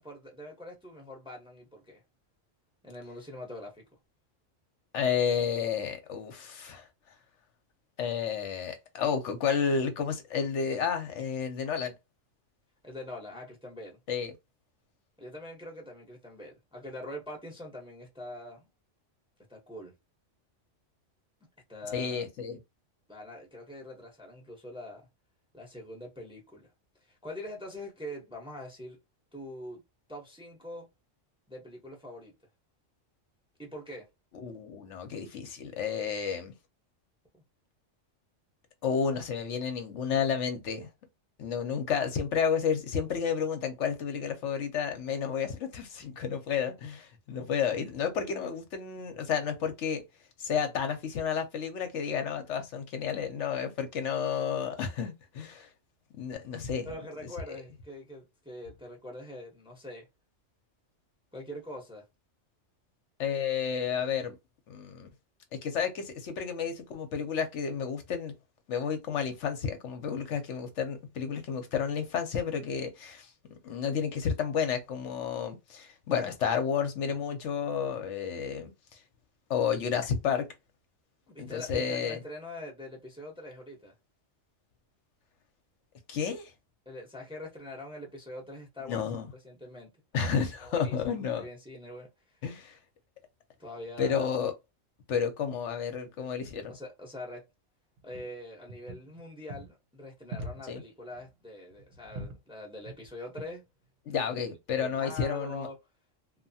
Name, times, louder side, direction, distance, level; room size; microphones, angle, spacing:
voice 1, 0.0-2.0 2.8-3.8 12.8-14.0 15.2-18.7 19.5-19.9 21.7-22.2 23.1-25.1 25.5-26.7 27.0-29.0 29.3-29.8 30.1-30.9 31.5-32.3 33.6-34.1 37.3-37.4 46.0-46.1 56.8-60.1 61.3-62.0 81.3-83.9 86.8-89.1 89.4-89.9 90.6-90.9 91.4-92.1 93.6-94.3 96.7-97.5 98.0-103.7 104.1-105.8, left 1 dB, 5° right, 0.8 m, -43 dB
voice 2, 4.9-6.9 8.0-11.9 14.1-14.3 21.9-22.6 34.3-36.5 38.8-40.9 41.4-50.0 50.4-55.7 56.2-56.9 57.5-57.6 63.2-64.3 64.7-65.1 65.5-68.3 68.7-73.3 73.6-79.0 79.5-80.5 81.4-82.2 86.1-86.5 88.9-89.3 90.1-91.5 92.4-92.8 94.0-94.5 95.1-96.7 100.7-100.8 104.1-105.7, left 7 dB, 75° left, 1.0 m, -31 dB
sound 1, 98.0-98.3 98.7-99.2 99.5-99.7 100.3-100.8 101.1-101.3 101.7-102.4 102.8-103.1 103.4-103.5 104.3-104.5, right 1 dB, 60° right, 0.9 m, -42 dB
2.8 x 2.3 x 2.7 m
omnidirectional pair, 1.3 m